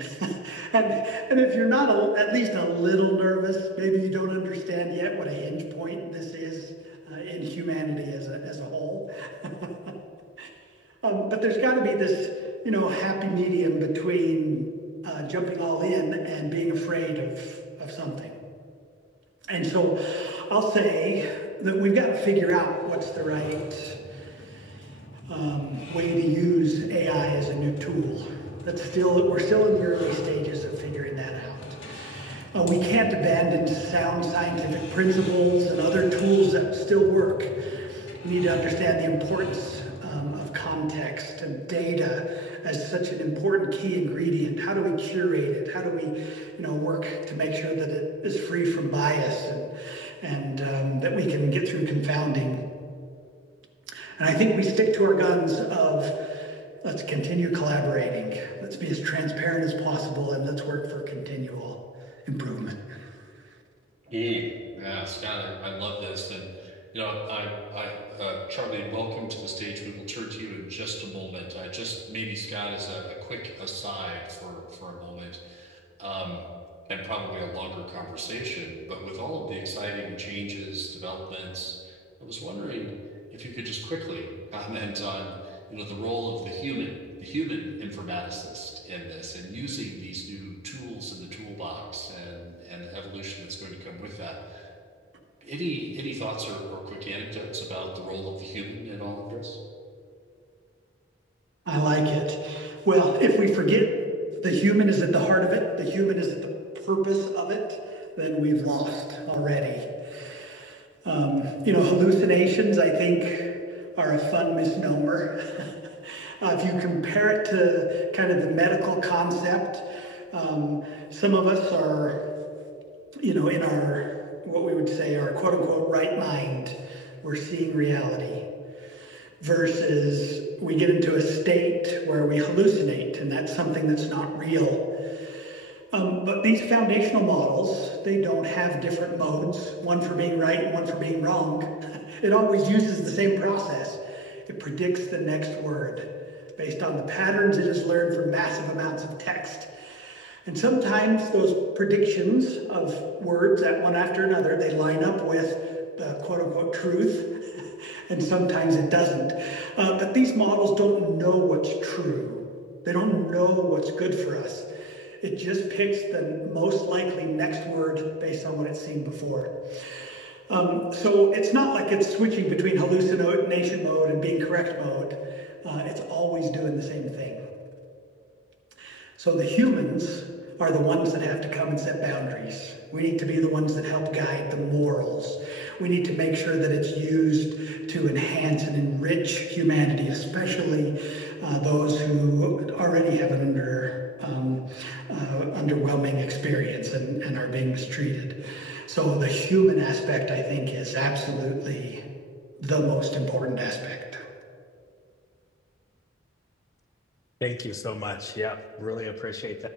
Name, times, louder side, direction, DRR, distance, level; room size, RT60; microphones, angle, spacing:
voice 1, 0.0-6.7 7.1-9.9 10.4-10.5 11.0-12.3 12.6-14.7 15.0-18.4 19.5-24.3 25.3-28.4 28.6-52.6 53.9-56.6 56.8-61.8 62.3-63.1 101.7-103.9 104.4-106.5 106.8-107.8 108.2-113.5 114.0-115.7 116.0-119.6 119.9-122.2 123.1-124.1 124.4-128.4 128.8-146.1 146.6-162.4 162.8-177.4 178.8-180.3 180.6-202.0 202.6-204.3, right 2 dB, 85° right, 4 dB, 1.1 m, -25 dB
Furnace Burning, 22.7-40.7, left 1 dB, 85° left, 1.8 m, -41 dB
voice 2, 64.1-76.4 76.9-82.9 83.3-86.9 87.2-94.7 95.4-99.6, right 1 dB, 35° right, 0 dB, 1.3 m, -35 dB
voice 3, 207.4-209.7, left 2 dB, 20° left, 8 dB, 0.4 m, -32 dB
11.5 x 7.0 x 5.2 m, 2.4 s
head